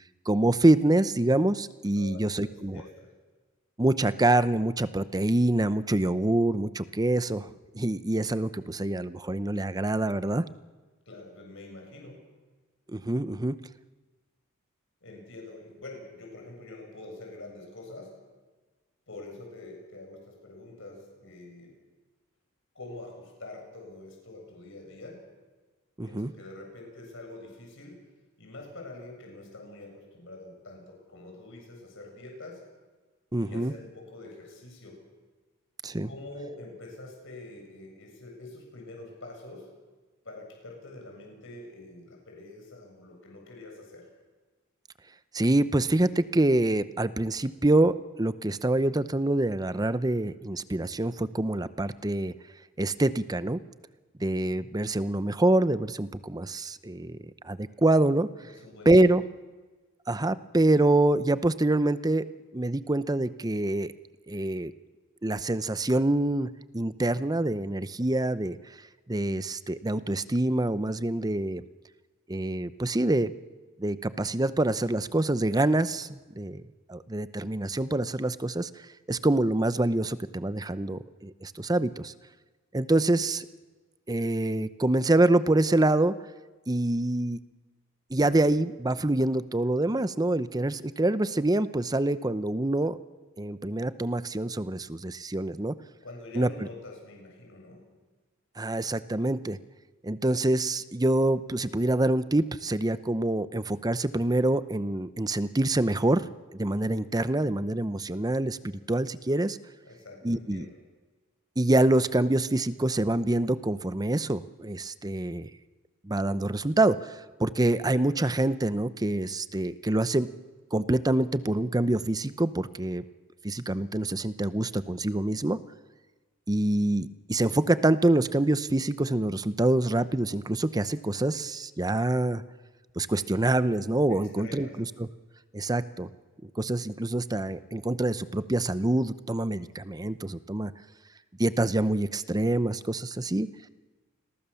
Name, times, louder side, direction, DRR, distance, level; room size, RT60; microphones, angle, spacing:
voice 1, 0.3-2.8 3.8-7.5 7.7-10.4 12.9-13.5 26.0-26.3 33.3-33.7 35.8-36.1 45.3-52.3 52.8-53.6 54.2-58.3 58.9-59.2 60.1-62.2 62.5-63.9 64.3-64.7 65.2-68.6 69.1-71.6 72.3-73.3 73.8-76.6 76.9-78.7 79.1-82.1 82.7-83.5 84.1-86.1 86.7-87.4 88.1-93.0 93.4-95.7 96.3-96.5 98.6-99.6 100.0-106.2 106.5-109.6 110.2-110.7 111.6-115.5 116.0-120.3 120.7-123.0 123.4-125.6 126.5-132.4 133.0-135.1 135.5-136.1 136.4-140.7 141.4-143.5, right 1 dB, 20° right, 14 dB, 0.7 m, -26 dB
voice 2, 1.9-3.1 11.1-12.2 15.0-18.1 19.1-21.7 22.7-25.2 26.0-28.0 28.4-32.6 33.4-35.0 36.1-39.7 40.2-44.1 58.4-58.9 82.9-83.0 96.0-97.9 109.8-110.7 134.1-134.7, left 2 dB, 60° left, 1 dB, 7.5 m, -45 dB
29.0 x 21.5 x 7.1 m, 1.3 s
head